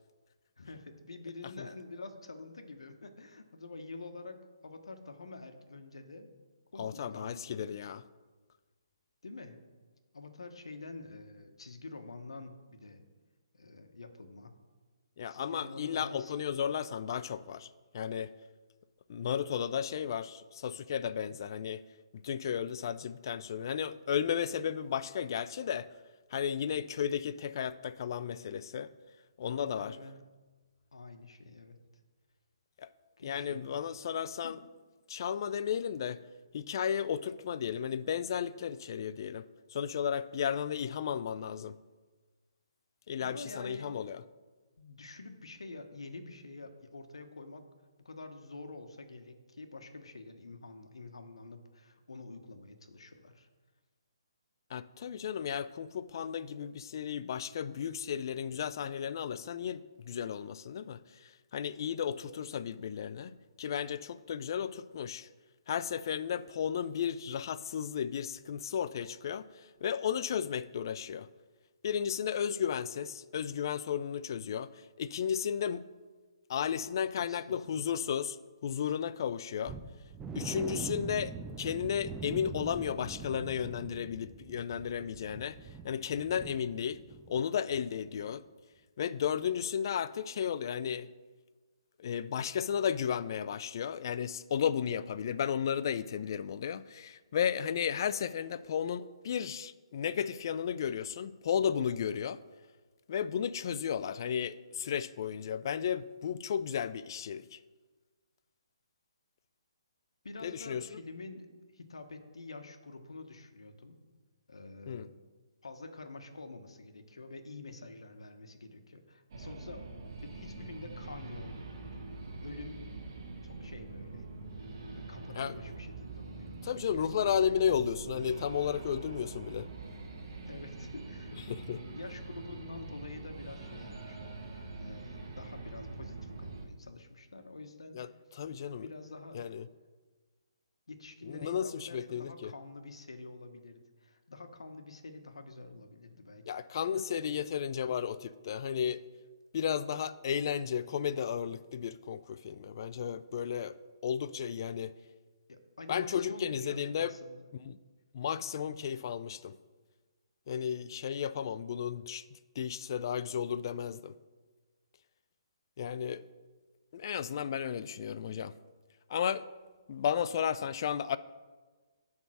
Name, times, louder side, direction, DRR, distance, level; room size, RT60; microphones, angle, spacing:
voice 1, 0.6-4.4 4.6-6.3 6.7-7.7 9.2-9.6 10.1-13.0 13.5-14.5 15.3-16.3 29.6-30.2 30.9-31.8 33.2-34.0 34.4-34.6 43.2-43.9 44.8-47.6 48.0-53.5 77.3-77.8 86.3-86.7 110.2-111.5 111.7-114.0 114.5-115.1 115.6-119.9 120.2-121.5 122.4-122.9 123.4-124.2 124.9-126.6 127.2-127.6 130.5-138.1 138.8-139.4 140.9-146.4 147.3-147.4 155.5-157.4, left 3 dB, 80° left, 7 dB, 1.0 m, -47 dB
voice 2, 6.8-8.0 15.2-17.7 17.9-18.3 19.1-21.8 22.2-25.9 26.3-28.9 29.4-30.0 32.8-32.9 33.2-34.6 35.1-36.2 36.5-39.4 39.7-41.8 43.1-44.2 54.7-65.3 65.7-69.5 69.8-71.3 71.8-74.7 75.0-75.9 76.5-78.4 78.6-79.8 80.3-85.6 85.8-87.0 87.3-88.4 89.0-91.1 92.0-102.4 103.1-107.6 110.4-111.0 114.9-115.1 125.4-125.6 126.6-129.7 131.5-131.8 137.9-138.9 139.3-139.7 141.2-142.5 146.5-149.0 149.5-153.8 154.0-154.9 155.9-157.1 157.5-157.8 158.1-159.6 160.5-164.1 165.8-166.2 166.9-168.5 169.1-169.4 169.9-171.2, left 8 dB, 50° left, 15 dB, 0.4 m, -34 dB
sound 1, 79.7-87.4 87.7-87.9 88.3-88.4, right 5 dB, 10° right, 0.4 m, -43 dB
sound 2, 119.3-136.7, right 3 dB, 50° right, 1.5 m, -44 dB
10.5 x 3.6 x 6.1 m, 1.4 s
hypercardioid pair, 145°, 3 cm